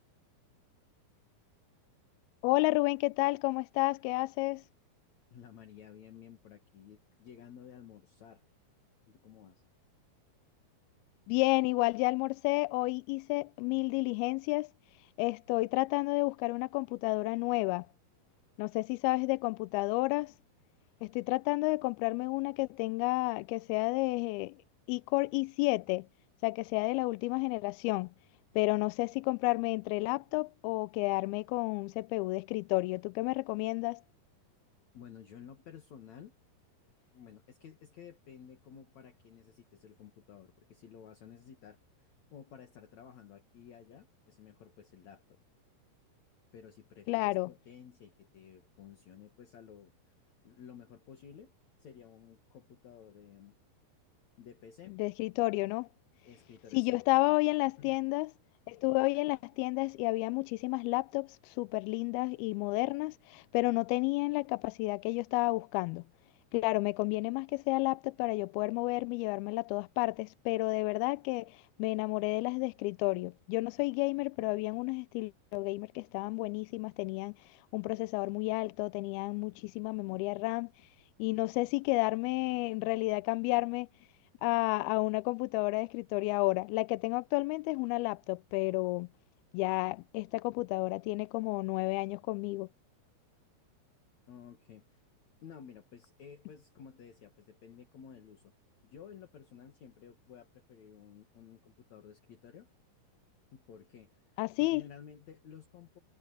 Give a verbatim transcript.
Hola Rubén, ¿qué tal? ¿Cómo estás? ¿Qué haces? La María, bien, bien, por aquí, lle- llegando de almorzar. ¿Y tú cómo vas? Bien, igual ya almorcé, hoy hice mil diligencias. Estoy tratando de buscar una computadora nueva. No sé si sabes de computadoras. Estoy tratando de comprarme una que tenga, que sea de iCore i siete, o sea, que sea de la última generación. Pero no sé si comprarme entre laptop o quedarme con un C P U de escritorio. ¿Tú qué me recomiendas? Bueno, yo en lo personal, bueno, es que, es que depende como para qué necesites el computador, porque si lo vas a necesitar como para estar trabajando aquí y allá, es mejor pues el laptop. Pero si prefieres Claro. potencia y que te funcione pues a lo, lo mejor posible, sería un computador de, de P C, De escritorio, ¿no? escritorio, Sí, yo sí. estaba hoy en las tiendas, estuve hoy en las tiendas y había muchísimas laptops súper lindas y modernas, pero no tenían la capacidad que yo estaba buscando. Claro, me conviene más que sea laptop para yo poder moverme y llevármela a todas partes, pero de verdad que me enamoré de las de escritorio. Yo no soy gamer, pero habían unos estilo gamer que estaban buenísimas, tenían un procesador muy alto, tenían muchísima memoria RAM y no sé si quedarme, en realidad cambiarme a, a una computadora de escritorio ahora. La que tengo actualmente es una laptop, pero ya esta computadora tiene como nueve años conmigo. Ok. No, mira, pues, eh, pues como te decía, pues depende como del uso. Yo en lo personal siempre voy a preferir un, un computador de escritorio. ¿Por qué? Porque Así, generalmente los compu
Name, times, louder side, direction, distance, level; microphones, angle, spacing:
voice 1, 2.4-4.6 11.3-14.7 15.2-17.9 18.6-20.3 21.0-24.6 24.9-26.1 26.4-28.1 28.5-34.0 47.1-47.5 54.9-55.9 56.7-58.3 58.7-66.1 66.5-77.4 77.7-80.7 81.2-83.9 84.4-89.1 89.5-92.7 104.4-104.8, left 23 dB, 80° left, 2.4 m, -31 dB
voice 2, 5.3-8.4 9.1-9.6 34.9-36.3 37.1-45.4 46.5-50.1 50.4-51.5 51.8-53.5 54.4-55.0 56.2-57.0 57.8-58.0 94.3-95.0 95.4-98.5 98.8-102.7 103.5-104.2 104.6-106.0, left 8 dB, 50° left, 2.8 m, -53 dB
omnidirectional pair, 4.6 m